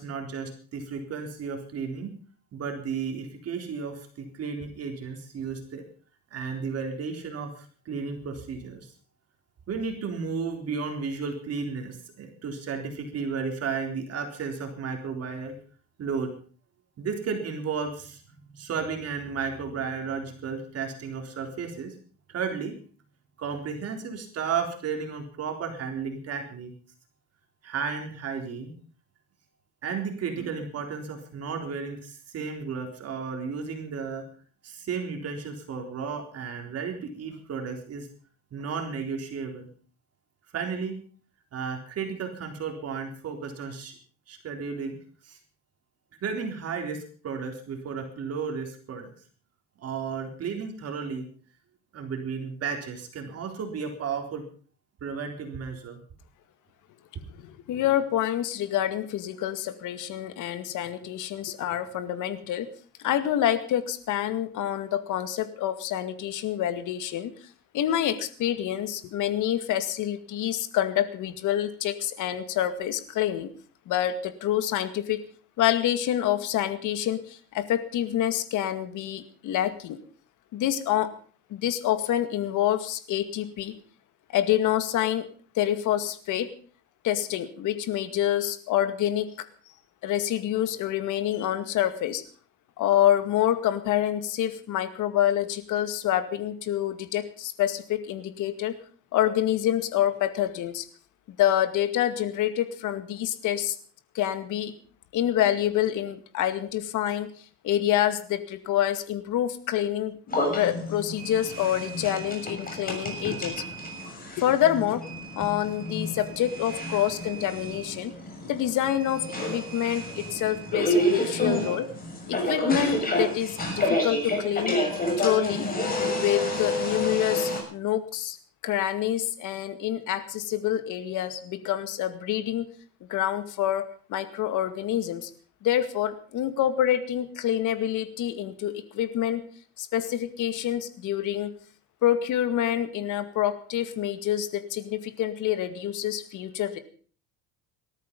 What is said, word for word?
not just the frequency of cleaning, but the efficacy of the cleaning agents used and the validation of cleaning procedures. We need to move beyond visual cleanness eh, to scientifically verifying the absence of microbial load. This can involve swabbing and microbiological testing of surfaces. Thirdly, comprehensive staff training on proper handling techniques, hand hygiene, and the critical importance of not wearing the same gloves or using the same utensils for raw and ready to eat products is non negotiable. Finally, a critical control point focused on sh- scheduling running high risk products before a low risk products or cleaning thoroughly uh, between batches can also be a powerful preventive measure. Your points regarding physical separation and sanitations are fundamental. I do like to expand on the concept of sanitation validation. In my experience, many facilities conduct visual checks and surface cleaning, but the true scientific validation of sanitation effectiveness can be lacking. This, o- this often involves A T P, adenosine triphosphate testing, which measures organic residues remaining on surface, or more comprehensive microbiological swabbing to detect specific indicator organisms or pathogens. The data generated from these tests can be invaluable in identifying areas that requires improved cleaning pr- procedures or a challenge in cleaning agents. Furthermore, on the subject of cross contamination, the design of equipment itself plays a crucial role. Equipment that is difficult to clean thoroughly, with numerous nooks, crannies, and inaccessible areas, becomes a breeding ground for microorganisms. Therefore, incorporating cleanability into equipment specifications during procurement in a proactive measures that significantly reduces future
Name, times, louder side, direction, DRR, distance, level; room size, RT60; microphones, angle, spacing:
voice 1, 0.0-2.1 2.5-5.8 6.3-8.9 9.7-15.6 16.0-16.3 17.0-22.0 22.3-22.7 23.4-26.7 27.6-28.7 29.8-34.2 34.6-38.1 38.5-39.7 40.5-41.0 41.5-43.9 44.3-45.0 45.2-45.4 46.2-49.1 49.8-51.3 51.9-54.4 55.0-56.0, right 5 dB, 45° right, 4 dB, 3.9 m, -33 dB
voice 2, 57.4-62.7 63.0-67.3 67.7-73.5 73.9-75.2 75.6-80.0 80.5-81.1 81.5-83.7 84.3-85.3 85.6-86.5 87.0-89.3 90.0-92.2 92.8-98.7 99.1-100.9 101.4-103.8 104.1-104.7 105.1-107.3 107.6-110.1 110.5-113.6 114.4-115.1 115.3-118.1 118.5-121.9 122.3-124.8 125.2-125.7 126.1-128.4 128.6-132.6 133.1-135.3 135.6-139.4 139.8-141.5 142.0-146.8, left 11 dB, 60° left, 10 dB, 2.1 m, -27 dB
sound 1, 110.3-127.6, left 1 dB, 25° left, 6.8 m, -29 dB
19.0 x 13.0 x 5.4 m, 0.43 s
cardioid pair, 125°, 35 cm